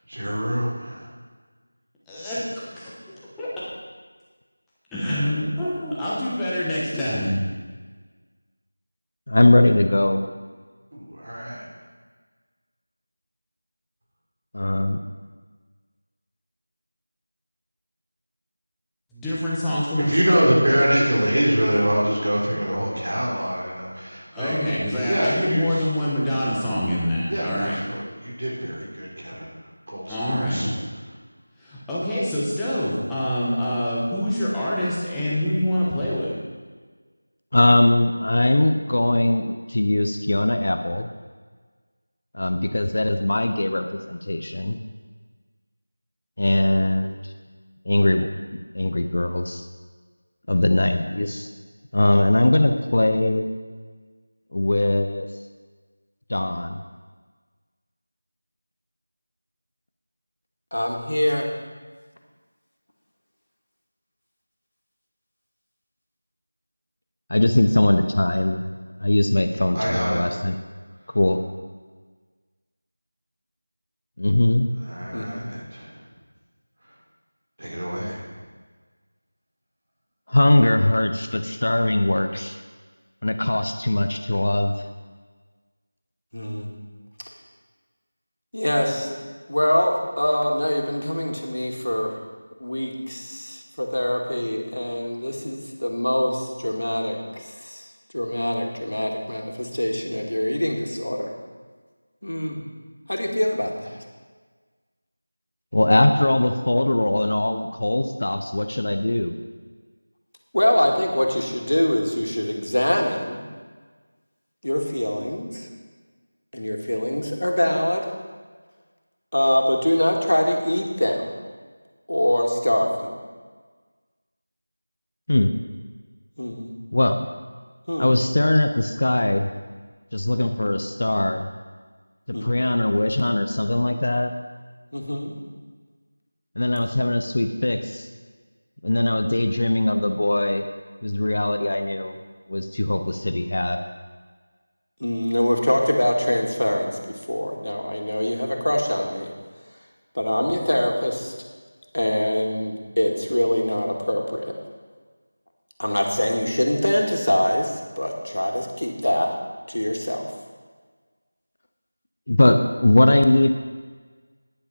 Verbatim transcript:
Share a room. I'll do better next time. I'm ready to go. Ooh, all right. Um, Different songs from. If you know the Barenaked Ladies really well, just go through the whole catalog. And, uh, okay, because I, yeah, I did more than one Madonna song in that. Yeah, all right. You did very good, Kevin. Gold all right. Okay, so Stove, um, uh, who is your artist and who do you want to play with? Um, I'm going to use Fiona Apple um, because that is my gay representation, and Angry Angry Girls of the nineties. Um, and I'm going to play with Dawn. I'm here. I just need someone to time. I used my phone timer last night. Cool. Mm-hmm. Take it away. Hunger hurts, but starving works when it costs too much to love. Mm. Yes. Well, uh, they've been coming to me for weeks for therapy, and this is the most dramatic, dramatic, dramatic manifestation of your eating disorder. Hmm. How do you feel about that? Well, after all the Folderol and all the coal stops, what should I do? Well, I think what you should do is you should examine your feelings, and your feelings are valid, uh, but do not try to eat them or starve them. Hmm. Hmm. Well, I was Hmm. staring at the sky, just looking for a star to pray Hmm. on or wish on or something like that. Mm-hmm. And then I was having a sweet fix. And then I was daydreaming of the boy whose reality I knew was too hopeless to be had. Mm, and we've talked about transference before. Now, I know you have a crush on me, but I'm your therapist, and it's really not appropriate. I'm not saying you shouldn't fantasize, but try to keep that to yourself. But what I need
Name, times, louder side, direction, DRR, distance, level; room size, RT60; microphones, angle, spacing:
voice 1, 0.1-1.1 10.9-11.6 20.0-24.6 25.0-25.9 27.3-29.5 29.9-30.7 69.7-70.2 74.8-76.0 77.6-78.2, equal, 45° right, -5 dB, 3.7 m, -24 dB
voice 2, 2.1-2.4 2.7-2.9 3.4-3.5 4.9-7.4 19.1-20.1 24.3-27.8 30.1-30.7 31.6-36.4, equal, 5° left, -10 dB, 1.2 m, -25 dB
voice 3, 9.3-10.2 14.5-15.0 37.5-41.1 42.3-44.8 46.4-47.3 47.9-48.3 48.7-49.6 50.5-51.5 51.9-53.5 54.5-55.3 56.3-56.8 67.3-68.6 69.0-70.5 71.1-71.4 74.2-74.7 80.3-82.6 83.2-84.7 105.7-109.3 125.3-125.5 126.9-127.2 128.0-129.5 130.1-131.4 132.4-134.3 136.6-138.1 138.8-140.6 141.0-142.2 142.5-143.8 162.3-163.5, left 1 dB, 45° left, 7 dB, 0.6 m, -20 dB
voice 4, 60.7-61.5 75.1-75.4 86.3-86.7 87.2-87.3 88.5-89.2 89.5-92.2 92.6-101.3 102.2-102.6 103.1-104.0 110.5-113.4 114.6-115.7 116.5-118.1 119.3-121.3 122.1-123.2 126.4-126.7 127.9-128.2 132.3-132.5 134.9-135.4 145.0-149.3 150.1-151.3 151.9-154.5 155.8-159.3 159.7-160.3, left 1 dB, 90° left, 1 dB, 2.2 m, -24 dB
10.5 x 10.0 x 4.4 m, 1.4 s
figure-of-eight pair, 175°, 0 cm